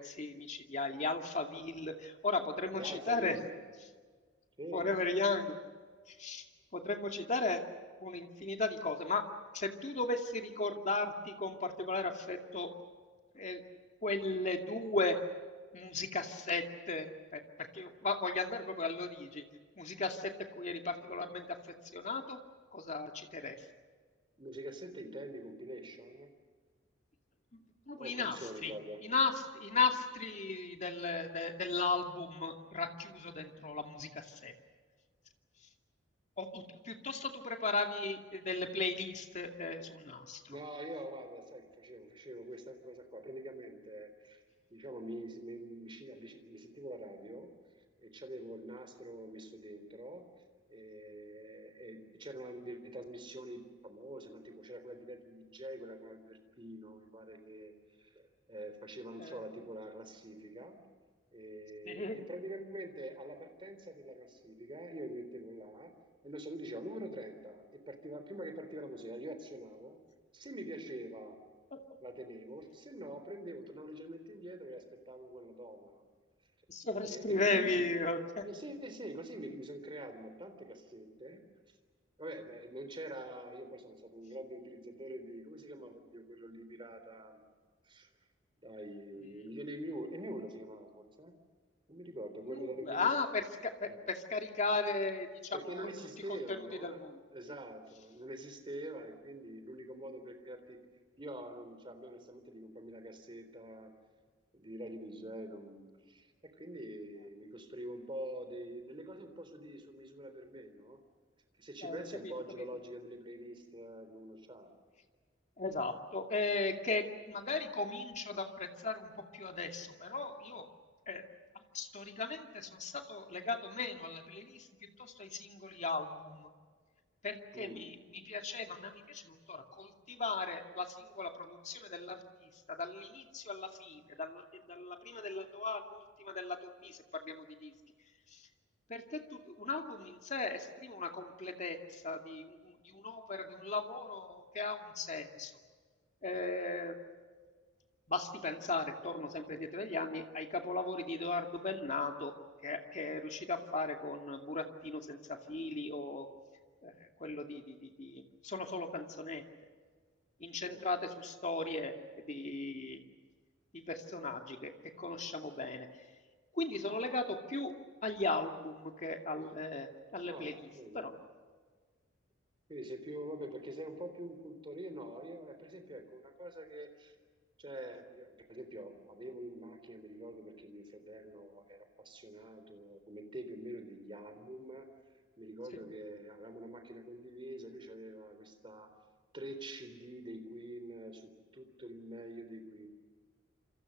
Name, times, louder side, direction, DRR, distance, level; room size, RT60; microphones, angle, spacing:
voice 1, 0.0-3.4 4.7-5.5 6.1-6.4 6.7-7.6 8.0-9.2 9.5-12.7 13.3-13.6 14.0-15.2 15.7-17.1 17.3-17.4 17.7-19.4 19.8-20.3 20.6-21.6 21.9-22.4 22.7-23.6 27.5-27.6 27.9-28.4 28.6-28.7 29.0-34.5 36.4-40.4 59.2-59.4 61.8-62.2 71.7-72.0 76.7-78.4 92.5-95.9 96.3-97.2 111.8-112.6 115.6-120.7 121.1-121.2 121.7-124.7 125.0-126.5 127.2-132.2 132.7-137.7 138.3-138.4 138.9-145.5 146.2-146.9 148.1-152.3 152.6-156.3 156.8-156.9 157.2-159.4 160.4-161.9 162.2-163.0 163.7-164.7 165.0-165.9 166.5-167.7 168.0-170.5 170.9-171.1, left 3 dB, 40° left, 5 dB, 2.5 m, -36 dB
voice 2, 2.7-3.6 4.6-5.1 24.4-26.3 28.0-29.0 29.8-29.9 40.5-44.4 44.7-47.5 48.0-50.3 50.7-57.7 58.0-60.8 61.3-65.9 66.2-70.0 70.3-71.4 72.0-76.0 77.1-77.9 78.4-81.4 82.2-87.4 87.8-88.1 88.6-91.3 91.9-93.1 93.8-94.0 95.5-100.8 101.2-103.9 104.5-111.0 111.6-114.7 127.5-127.9 160.6-160.8 170.2-171.1 172.7-177.1 177.6-184.9 185.4-188.9 189.3-192.9, right 1 dB, 25° right, 8 dB, 3.7 m, -46 dB
28.0 x 26.5 x 6.7 m, 1.5 s
head